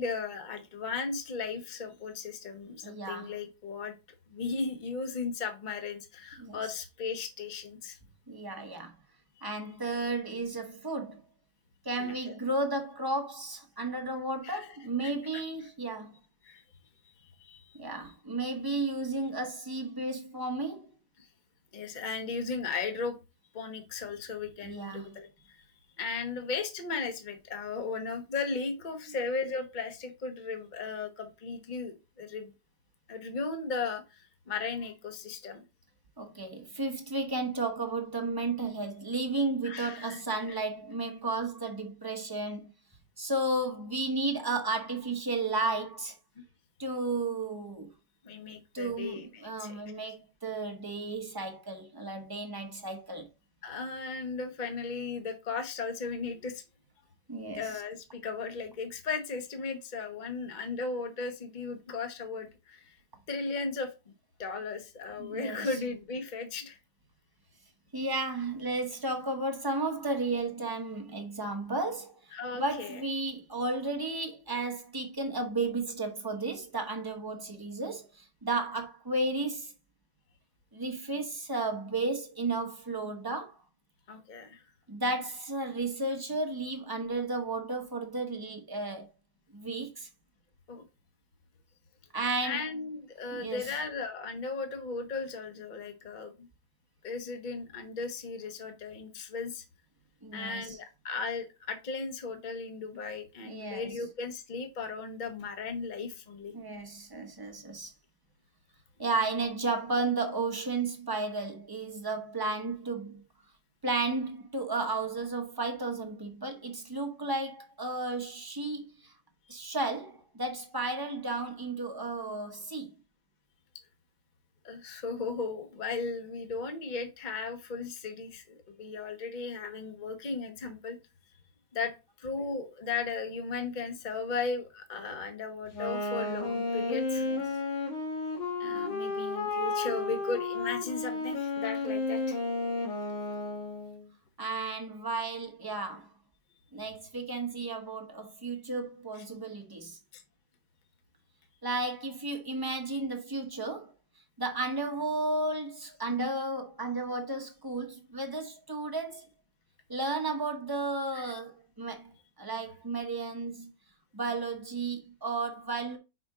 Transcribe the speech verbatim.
The advanced life support system, something Yeah, like what we use in submarines or yes. space stations. Yeah, yeah. And third is a food. Can we Okay. grow the crops under the water? Maybe, yeah, yeah. Maybe using a sea-based farming? Yes, and using hydroponics also we can do Yeah, that. And waste management, uh, one of the leak of sewage or plastic could re- uh, completely re- ruin the marine ecosystem. okay. Fifth, we can talk about the mental health. Living without a sunlight may cause the depression. So we need a artificial light to We make the day to night um, cycle. make the day cycle, like day night cycle. And finally, the cost also we need to s- Yes. uh, speak about. Like experts estimates, uh, one underwater city would cost about trillions of dollars. Uh, where could Yes. it be fetched? Yeah, let's talk about some of the real time examples. But Okay. we already has taken a baby step for this, the underwater series. The Aquarius Reef is uh, based in uh, Florida. Okay. That's a researcher live under the water for the uh, weeks. Oh, And and uh, there yes, are uh, underwater hotels also, like uh, based in undersea resort uh, in Fez and yes, Al Atlantis Hotel in Dubai, and where you yes, can sleep around the marine life only. yes, yes, yes, yes. Yeah, in a Japan, the ocean spiral is the plan to planned to uh, houses of five thousand people. It's look like a she shell that spiral down into a sea. Uh, So while we don't yet have full cities, we already having working example that prove that a human can survive uh, underwater for long periods. Yes. Uh, maybe in future we could imagine something that like that. And while yeah, next we can see about a future possibilities. Like if you imagine the future, the underworlds under underwater schools where the students learn about the ma- like marines, biology or wild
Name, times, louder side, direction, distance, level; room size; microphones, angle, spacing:
voice 1, 0.0-3.9 4.3-8.0 12.0-12.3 14.4-14.7 15.0-15.4 16.4-16.6 17.4-17.8 21.2-21.3 21.7-23.2 23.5-25.6 26.0-32.5 33.1-35.6 39.6-40.2 40.5-40.6 48.2-49.8 53.6-56.6 57.6-63.0 63.3-63.9 64.4-66.8 72.3-73.0 84.1-84.6 90.7-90.8 92.4-96.5 97.0-99.6 100.3-106.5 124.6-131.0 131.7-137.3 138.6-142.4 149.2-149.3 150.1-150.2 156.2-156.3 161.1-161.3, left 4 dB, 30° left, 1.0 m, -36 dB
voice 2, 2.8-3.3 6.4-6.6 8.3-8.9 9.4-11.2 11.8-16.2 17.8-20.9 24.6-25.1 29.1-29.2 36.2-42.7 43.2-46.2 46.8-47.9 48.7-53.2 57.3-57.8 65.2-65.7 67.9-72.2 72.5-79.7 80.7-83.6 84.9-89.1 89.5-90.1 92.1-92.6 93.3-93.7 100.2-100.8 103.4-103.9 106.5-107.9 109.0-113.1 113.8-119.1 119.5-122.9 137.2-137.4 144.4-146.1 146.7-150.0 151.6-153.9 154.4-159.2 159.9-163.7 164.1-166.0, right 2 dB, 15° right, 1.0 m, -33 dB
Wind instrument woodwind instrument, 135.7-144.0, left 3 dB, 85° left, 2.1 m, -32 dB
5.1 x 5.1 x 4.9 m
omnidirectional pair, 2.0 m